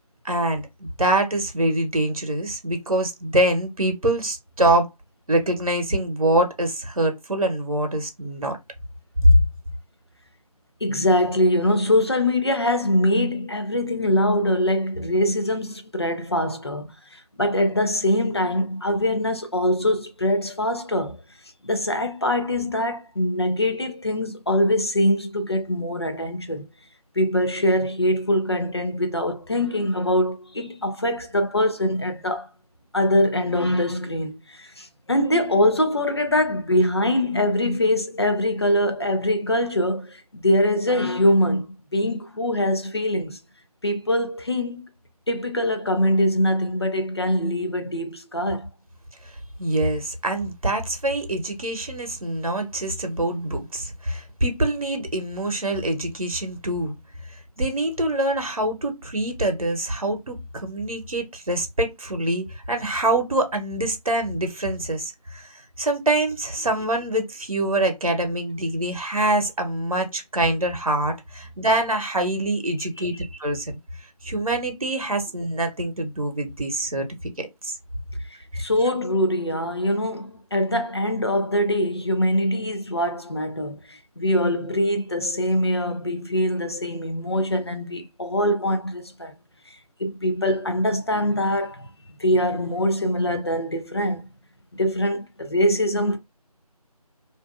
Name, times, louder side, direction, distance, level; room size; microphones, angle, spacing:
voice 1, 0.2-4.9 5.3-8.6 9.2-9.3 49.6-56.9 57.6-65.5 65.8-73.7 74.2-77.1 77.4-77.8 78.5-78.6, right 1 dB, 60° right, 0.8 m, -24 dB
voice 2, 10.8-21.2 21.6-26.7 27.2-32.5 32.9-43.4 43.8-44.8 45.3-48.7 73.0-73.1 78.3-89.3 89.7-91.9 92.2-94.3 94.7-96.2, left 1 dB, 40° left, 0.5 m, -23 dB
2.7 x 2.5 x 2.4 m
figure-of-eight pair, 165°, 20 cm